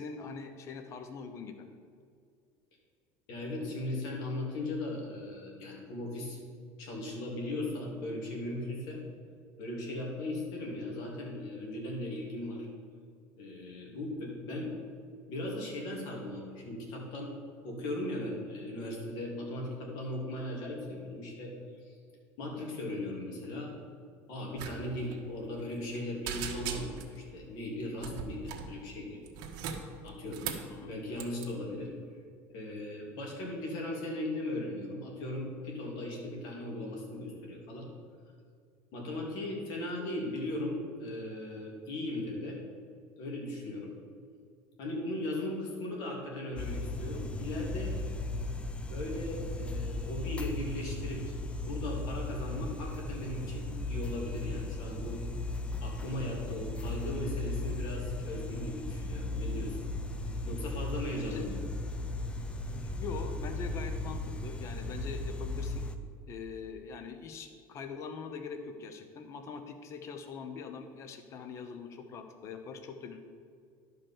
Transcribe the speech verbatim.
Senin hani şeyine tarzına uygun gibi. Ya evet, şimdi sen anlatınca da e, yani home office çalışılabiliyorsa, böyle bir şey mümkünse böyle bir şey yapmayı isterim ya. Zaten e, önceden de ilgim var. E, bu b- ben biraz da şeyden sardım abi. Şimdi kitaptan okuyorum ya ben. E, üniversitede matematik kitaplarını okumayı acayip seviyordum. İşte Matrix öğreniyorum mesela. Aa, bir tane dil. Orada böyle bir şeyler deniyor, anlamıyorum. İşte neydi? Rust mıydı? Öyle bir şeydi. Atıyorum. Belki yanlış da olabilir. Ee, başka bir diferansiyel eğitim öğreniyorum. Atıyorum Python'da işte bir tane uygulamasını gösteriyor falan. Matematiği fena değil, biliyorum. Ee, iyiyimdir de. Öyle düşünüyorum. Hani bunun yazılım kısmını da hakikaten öğrenmek istiyorum. İleride böyle e, hobiyle birleştirip burada para kazanmak hakikaten benim için iyi olabilir yani. Şu an bu aklıma yattı. O kaygı meselesini biraz çözdüğüm gibi düşünüyorum. Ne diyorsun? Yoksa fazla mı Bence heyecanlanıyorum? Yo, bence gayet mantıklı. Yani bence yapabilirsin. Ee, yani hiç kaygılanmana da gerek yok gerçekten. Matematik zekası olan bir adam gerçekten hani yazılımı çok rahatlıkla yapar. Çok da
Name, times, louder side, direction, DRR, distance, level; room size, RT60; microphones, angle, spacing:
voice 1, 0.0-1.7 30.7-30.9 61.2-61.5 62.7-65.8 66.3-73.2, left 5 dB, 35° left, 6 dB, 0.9 m, -43 dB
voice 2, 3.3-6.4 6.8-9.0 9.6-12.7 13.4-14.7 15.3-17.3 17.6-21.5 21.8-21.9 22.4-23.7 24.3-29.2 30.0-30.5 30.8-31.9 32.5-37.9 38.9-42.6 43.2-43.9 44.8-48.0 48.8-55.2 55.8-59.8 60.5-61.6, left 1 dB, 55° left, -1 dB, 3.1 m, -38 dB
sound 1, 24.5-24.7 25.0-25.2 25.6-26.0 26.2-27.2 28.0-28.7 29.3-30.7 31.2-31.5, right 8 dB, 60° right, 1.4 m, -39 dB
sound 2, 46.6-66.0, left 2 dB, 15° left, 0.6 m, -36 dB
11.5 x 5.5 x 7.3 m, 2.2 s
cardioid pair, 150°, 8 cm